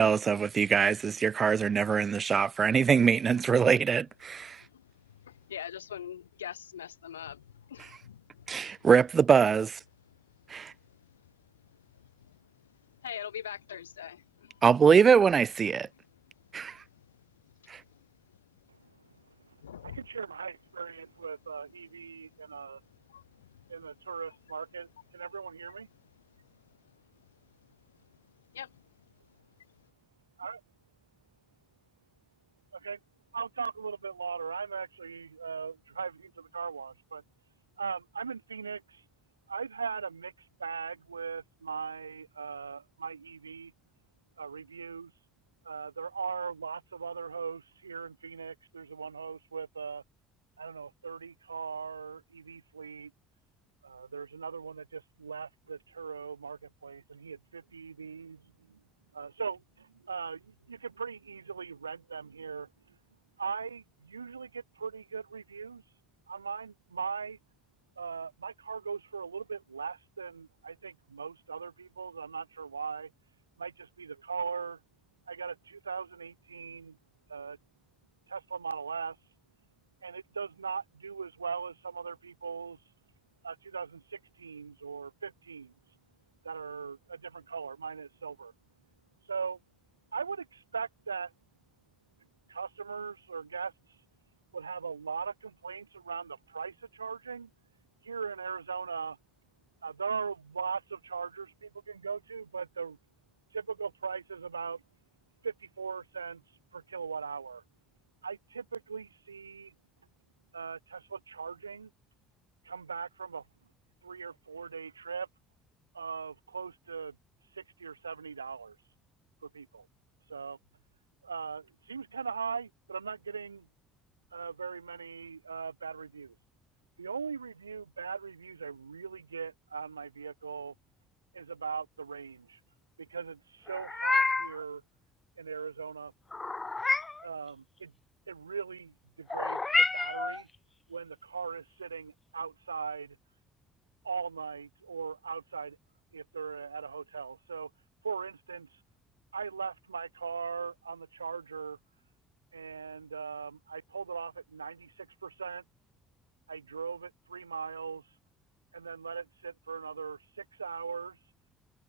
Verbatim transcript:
jealous of with you guys is your cars are never in the shop for anything maintenance related. Yeah, just when guests mess them up. Rip the Buzz. Hey, it'll be back Thursday. I'll believe it when I see it. I can share my experience with uh, E V in a in the tourist market. Can everyone hear me? Yep. All right. Okay, I'll talk a little bit louder. I'm actually uh, driving to the car wash, but um, I'm in Phoenix. I've had a mixed bag with my uh, my E V uh, reviews. Uh, there are lots of other hosts here in Phoenix. There's a one host with a, I don't know, thirty car E V fleet. Uh, there's another one that just left the Turo marketplace, and he had fifty E Vs. Uh, so uh, you can pretty easily rent them here. I usually get pretty good reviews on mine. My uh, my car goes for a little bit less than I think most other people's. I'm not sure why. Might just be the color. I got a two thousand eighteen uh, Tesla Model S, and it does not do as well as some other people's uh, two thousand sixteens or fifteens that are a different color. Mine is silver. So I would expect that customers or guests would have a lot of complaints around the price of charging. Here in Arizona, uh, there are lots of chargers people can go to, but the typical price is about fifty-four cents per kilowatt hour. I typically see uh, Tesla charging come back from a three or four day trip of close to sixty or seventy dollars for people. So uh, seems kind of high, but I'm not getting uh, very many uh, bad reviews. The only review, bad reviews I really get on my vehicle is about the range, because it's so hot here in Arizona. Um, it it really degrades the battery when the car is sitting outside all night or outside if they're at a hotel. So, for instance, I left my car on the charger and um, I pulled it off at ninety-six percent. I drove it three miles and then let it sit for another six hours.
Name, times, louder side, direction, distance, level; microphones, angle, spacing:
voice 1, 0.0-4.6 8.5-9.8 10.5-10.7 14.6-15.9 16.5-16.7 17.7-17.8, right 6 dB, 40° right, 2.6 m, -23 dB
voice 2, 4.5-8.9 10.0-14.6 15.9-20.0 22.1-22.6 22.9-23.8 26.4-27.8 28.5-28.7, left 9 dB, 85° left, 4.8 m, -46 dB
voice 3, 19.8-22.8 23.7-25.9 30.4-30.6 32.7-33.0 33.3-37.2 37.8-39.0 39.5-43.7 44.4-45.1 45.6-50.0 50.6-53.1 53.8-58.8 59.1-62.9 63.4-65.8 66.3-67.4 68.0-73.1 73.6-74.8 75.3-77.0 77.3-77.6 78.3-79.2 80.0-82.8 83.4-85.7 86.4-88.5 89.3-89.6 90.1-91.3 92.5-93.7 94.5-97.5 98.0-99.2 99.8-103.0 103.5-104.8 105.4-106.4 106.7-107.6 108.2-109.7 110.5-111.9 112.6-113.4 114.0-115.3 115.9-117.2 117.5-118.8 119.4-119.9 120.3-120.6 121.2-123.7 124.3-126.3 127.0-130.7 131.3-132.6 133.0-134.8 135.4-136.1 137.2-137.9 138.3-140.5 140.9-143.2 144.0-145.8 146.1-147.7 148.0-148.8 149.3-151.8 152.5-155.6 156.5-158.0 158.7-161.2, right 5 dB, 85° right, 2.7 m, -39 dB
Meow, 133.7-134.6 136.3-137.3 139.3-140.4, left 3 dB, 20° left, 1.7 m, -29 dB
figure-of-eight pair, 50°, 0 cm